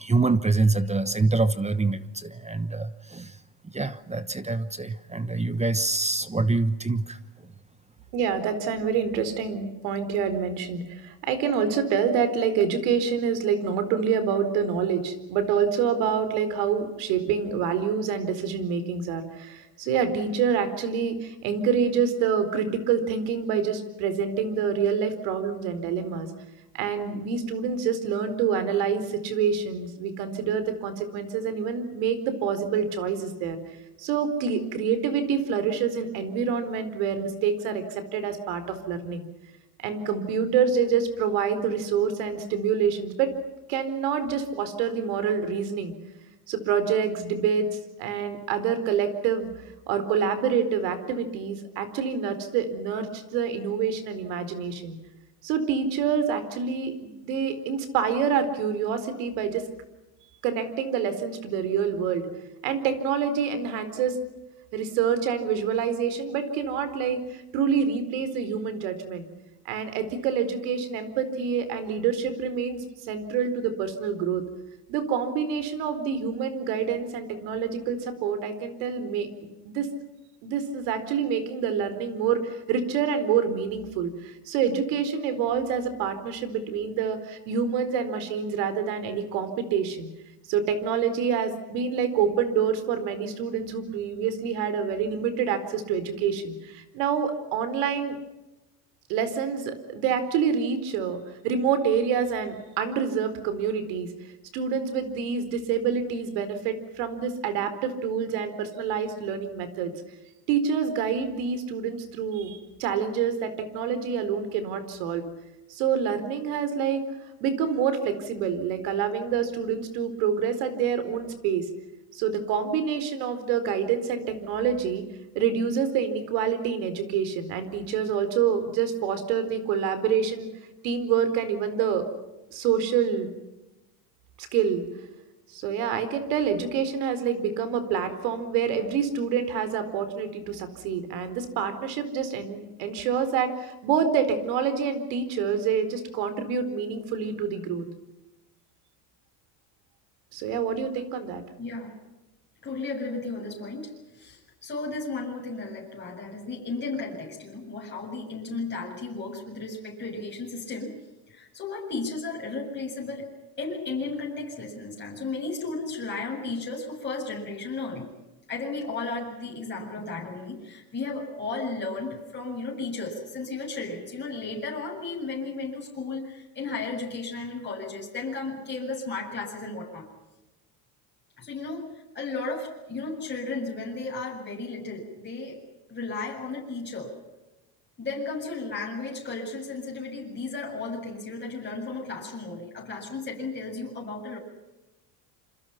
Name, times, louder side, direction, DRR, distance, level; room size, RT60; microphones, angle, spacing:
voice 1, 0.0-3.3 3.7-7.2, right 3 dB, 15° right, 14 dB, 1.1 m, -25 dB
voice 2, 8.1-26.3 26.7-33.6 34.0-39.2 39.8-43.3 43.7-45.9 46.5-49.5 49.9-55.0 55.4-59.6 60.4-64.2 64.7-69.3 69.6-74.4 74.9-79.9 80.4-90.1 90.5-98.1 99.1-101.2 101.4-104.1 104.5-109.9 110.5-115.2 115.7-117.0 117.4-121.7 122.1-125.0 125.3-130.5 130.8-132.0 132.5-133.3 134.4-134.8 135.5-147.9 150.3-151.4, right 7 dB, 85° right, 12 dB, 4.4 m, -27 dB
voice 3, 151.6-151.9 152.6-161.0 161.3-168.1 168.5-180.1 181.4-181.9 182.1-185.6 185.9-187.1 188.0-194.4, left 3 dB, 20° left, -3 dB, 7.7 m, -34 dB
28.5 x 26.0 x 5.9 m, 1.0 s
supercardioid pair, 110°, 49 cm